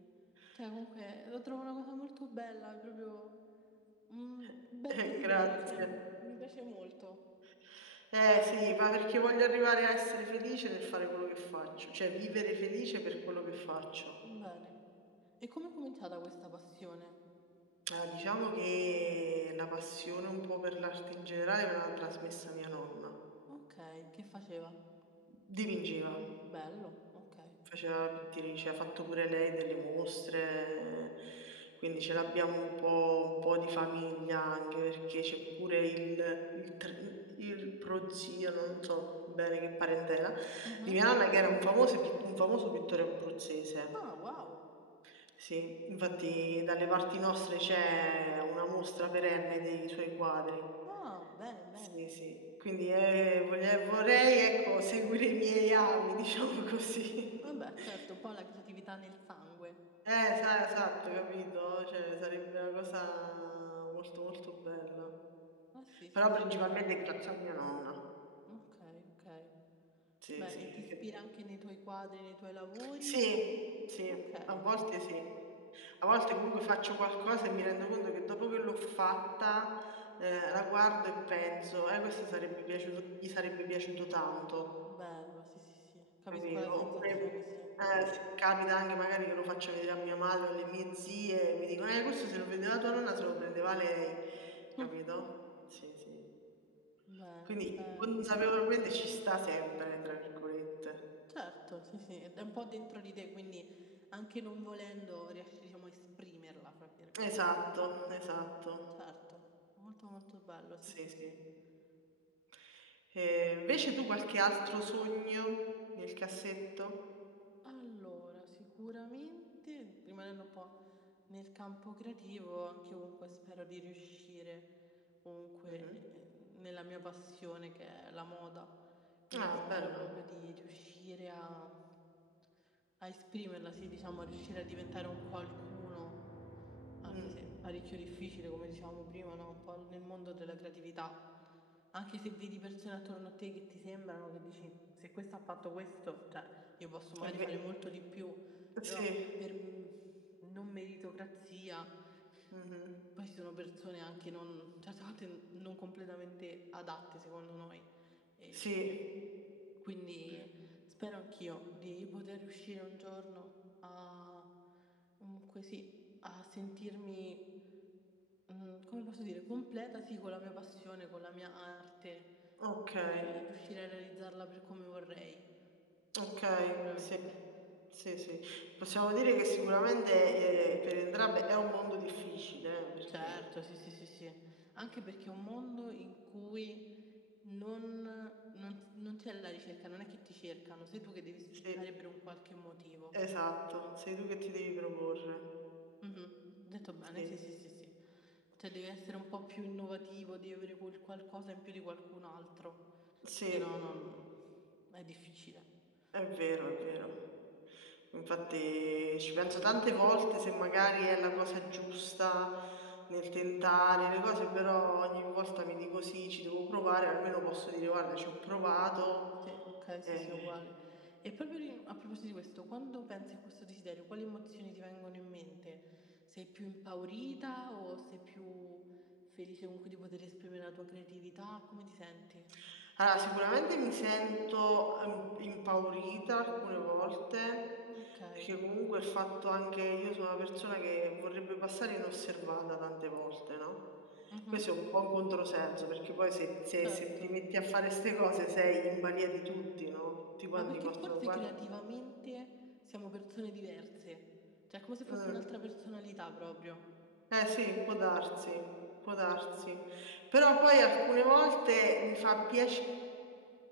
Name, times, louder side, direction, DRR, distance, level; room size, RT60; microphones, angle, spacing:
voice 1, 0.5-3.3 4.1-7.2 14.2-14.8 15.4-17.2 23.5-24.8 26.4-27.6 27.9-28.0 40.6-41.0 43.9-44.7 50.8-52.0 57.4-59.8 65.7-66.2 68.5-69.5 70.4-73.2 74.1-74.6 84.8-87.7 94.8-94.9 97.1-98.3 101.3-107.4 109.0-109.4 109.8-111.4 117.6-120.7 121.3-124.6 125.2-128.7 129.3-131.8 133.0-136.1 137.0-141.6 141.9-149.1 149.4-150.0 150.4-152.5 153.2-158.8 159.8-163.5 163.8-164.5 165.2-165.9 166.2-167.4 168.5-172.2 172.9-175.4 176.7-177.4 183.1-186.8 187.4-193.1 196.0-196.3 196.7-202.8 203.5-204.2 204.9-205.6 206.0-206.2 219.4-228.8 229.3-232.5 238.0-238.5 244.3-244.6 246.8-247.4 250.5-252.5 252.9-254.2 254.7-256.8, equal, 5° right, 3 dB, 1.4 m, -50 dB
voice 2, 4.9-5.5 5.8-5.9 7.6-14.1 17.9-23.1 25.5-26.2 27.7-43.9 45.0-50.7 51.9-57.5 57.8-57.9 60.1-65.1 66.2-68.0 70.2-70.7 73.0-73.4 73.9-74.2 74.5-75.2 75.7-84.7 86.3-87.2 87.8-88.1 88.4-95.2 95.7-96.2 97.5-101.0 107.1-108.8 111.0-111.3 112.5-112.8 113.1-115.6 116.0-116.9 125.7-126.0 129.3-130.0 137.1-137.3 147.2-147.5 148.8-149.2 152.5-152.9 158.5-158.9 172.6-173.3 176.1-176.8 178.0-183.3 191.7-191.8 193.1-195.4 197.2-197.3 203.2-203.6 206.1-207.1 207.7-219.2 220.1-220.2 232.5-237.6 238.4-243.8 244.5-246.9 247.2-251.4 255.1-255.3 257.3-258.6 259.0-262.8, right 2 dB, 85° right, 5 dB, 1.8 m, -34 dB
sound 1, 133.7-139.7, right 1 dB, 30° left, 4.6 m, -53 dB
24.5 x 16.0 x 8.0 m, 2.6 s
head